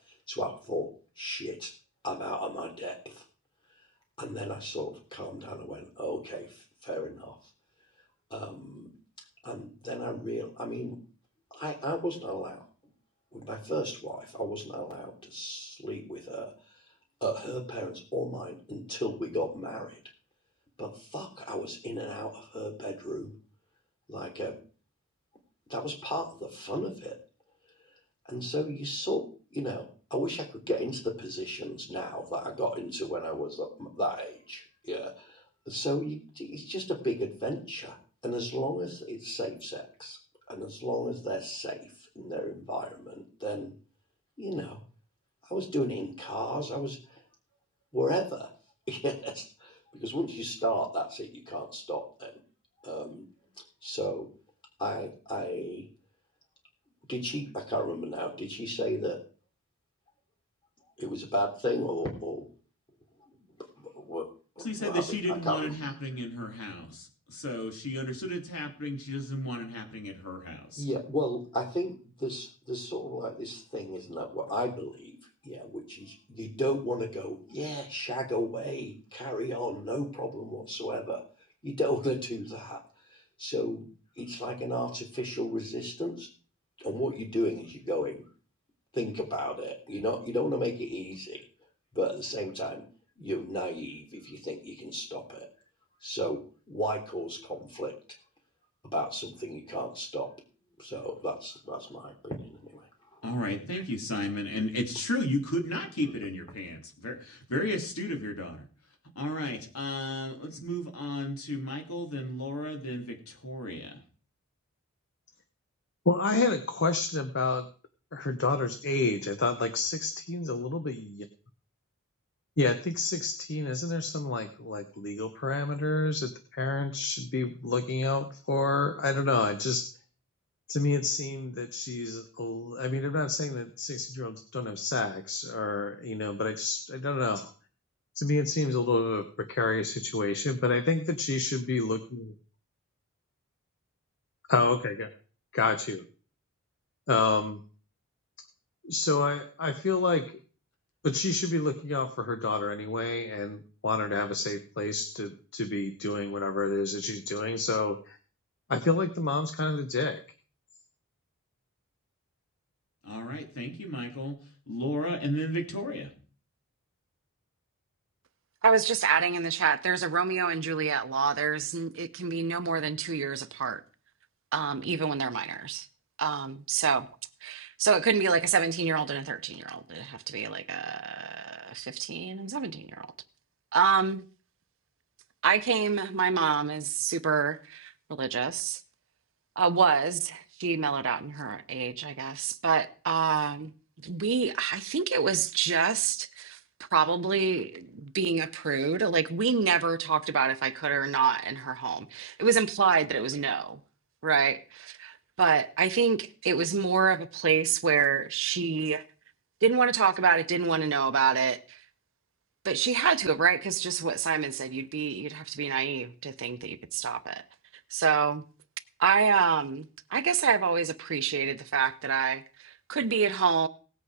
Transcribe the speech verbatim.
So I thought, shit, I'm out of my depth. And then I sort of calmed down and went, okay, fair enough. Um, and then I real, I mean, I, I wasn't allowed, with my first wife, I wasn't allowed to sleep with her, uh, her parents or mine, until we got married. But fuck, I was in and out of her bedroom. Like, a, that was part of the fun of it. And so you sort, you know, I wish I could get into the positions now that I got into when I was that age. Yeah. So you, it's just a big adventure. And as long as it's safe sex, and as long as they're safe in their environment, then, you know, I was doing it in cars, I was wherever. Yes. Because once you start, that's it, you can't stop then. Um, so I, I, did she, I can't remember now, did she say that it was a bad thing, or, or what? She said that she didn't want it happening in her house. So she understood it's happening, she doesn't want it happening at her house. Yeah, well, I think there's, there's sort of like this thing, isn't that what I believe? Yeah, which is you don't want to go, yeah, shag away, carry on, no problem whatsoever. You don't want to do that. So it's like an artificial resistance. And what you're doing is you're going, think about it. You know, you don't want to make it easy, but at the same time, you're naive if you think you can stop it. So why cause conflict about something you can't stop? So that's that's my opinion anyway. All right, thank you, Simon. And it's true, you could not keep it in your pants. Very, very astute of your daughter. All right, uh, let's move on to Michael, then Laura, then Victoria. Well, I had a question about her daughter's age. I thought like sixteen is a little bit young. Yeah, I think sixteen. Isn't there some like like legal parameters that the parents should be looking out for? I don't know. I just, to me, it seemed that she's, I mean, I'm not saying that sixteen-year-olds don't have sex or, you know, but I just, I don't know. To me, it seems a little bit of a precarious situation, but I think that she should be looking. Oh, okay, got, got you. Um, so I, I feel like, but she should be looking out for her daughter anyway and want her to have a safe place to, to be doing whatever it is that she's doing. So I feel like the mom's kind of a dick. All right. Thank you, Michael. Laura, and then Victoria. I was just adding in the chat, there's a Romeo and Juliet law. There's, it can be no more than two years apart, um, even when they're minors. Um, so, so it couldn't be like a seventeen year old and a thirteen year old. It'd have to be like a fifteen and seventeen year old. Um, I came, my mom is super religious, uh, was, she mellowed out in her age, I guess. But, um, we, I think it was just probably being a prude. Like, we never talked about if I could or not in her home. It was implied that it was no, right? But I think it was more of a place where she didn't want to talk about it, didn't want to know about it, but she had to, right? Because just what Simon said, you'd be, you'd have to be naive to think that you could stop it. So I, um, I guess I've always appreciated the fact that I could be at home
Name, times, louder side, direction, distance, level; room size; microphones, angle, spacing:
voice 1, 0.3-0.9 1.2-1.7 2.0-3.2 4.2-7.4 8.3-8.9 9.4-11.0 11.5-12.6 13.3-16.5 17.2-20.0 20.8-23.3 24.1-24.6 25.7-27.2 28.3-29.2 29.5-38.0 38.2-40.2 40.5-43.7 44.4-44.8 45.4-47.2 47.9-48.5 48.9-52.3 52.8-53.2 53.8-54.3 54.8-55.8 57.1-59.2 61.0-62.5 63.8-64.3 64.6-65.2 65.5-65.7 70.8-71.9 72.2-75.2 75.4-81.2 81.6-82.8 83.1-83.9 84.2-86.3 86.8-88.2 88.9-91.4 91.9-92.8 93.2-95.5 96.0-96.4 96.7-97.9 98.9-100.3 100.8-102.8 103.2-103.3 103.7-103.8, equal, 20° left, 3.5 m, -34 dB
voice 2, 64.6-70.9 103.2-108.7 109.1-114.0 163.0-164.4 164.7-166.1, left 1 dB, 90° left, 3.0 m, -34 dB
voice 3, 116.0-117.7 118.1-121.3 122.6-129.8 130.7-137.5 138.2-142.2 144.5-145.1 145.5-146.0 147.1-147.6 148.8-150.4 151.0-158.2 158.7-160.2, left 3 dB, 55° left, 0.9 m, -29 dB
voice 4, 168.6-173.8 174.5-175.9 176.2-177.1 177.4-183.1 183.7-184.2 185.4-188.8 189.6-193.7 194.0-196.6 196.9-203.8 204.2-209.0 209.6-211.8 212.6-217.4 217.9-218.4 219.0-223.7, right 6 dB, 60° right, 0.7 m, -26 dB
18.0 x 8.2 x 4.9 m
head